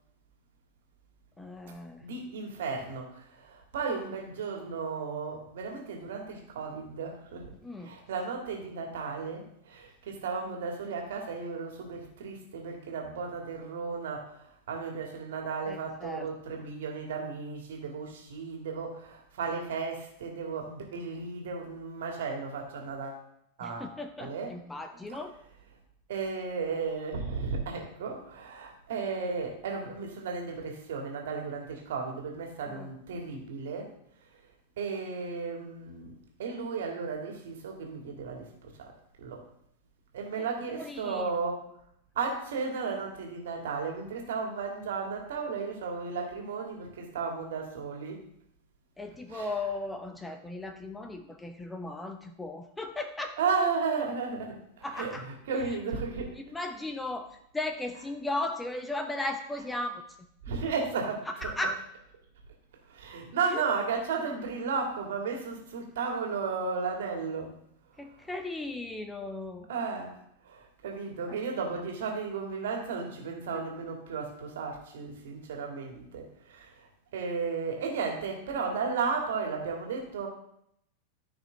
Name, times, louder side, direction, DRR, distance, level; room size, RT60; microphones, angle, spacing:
voice 1, 1.4-2.1 7.6-8.0 15.7-16.3 23.6-25.3 32.7-32.9 40.4-41.3 49.0-53.4 54.8-55.3 55.5-55.8 56.3-60.3 60.6-60.7 61.3-61.8 63.5-63.6 68.0-69.7 71.3-71.4 73.5-73.7, left 2 dB, 10° left, 7 dB, 0.7 m, -37 dB
voice 2, 2.0-7.5 7.8-23.2 23.6-23.9 24.2-24.5 25.1-25.2 26.1-33.9 34.8-36.1 36.4-38.9 39.2-39.4 40.1-41.7 42.2-48.3 49.3-49.5 53.4-56.4 60.4-61.5 62.9-67.5 69.7-70.1 70.4-76.9 77.1-80.3, right 5 dB, 60° right, 1 dB, 2.3 m, -34 dB
14.0 x 5.4 x 3.5 m, 0.73 s
figure-of-eight pair, 90°, 0 cm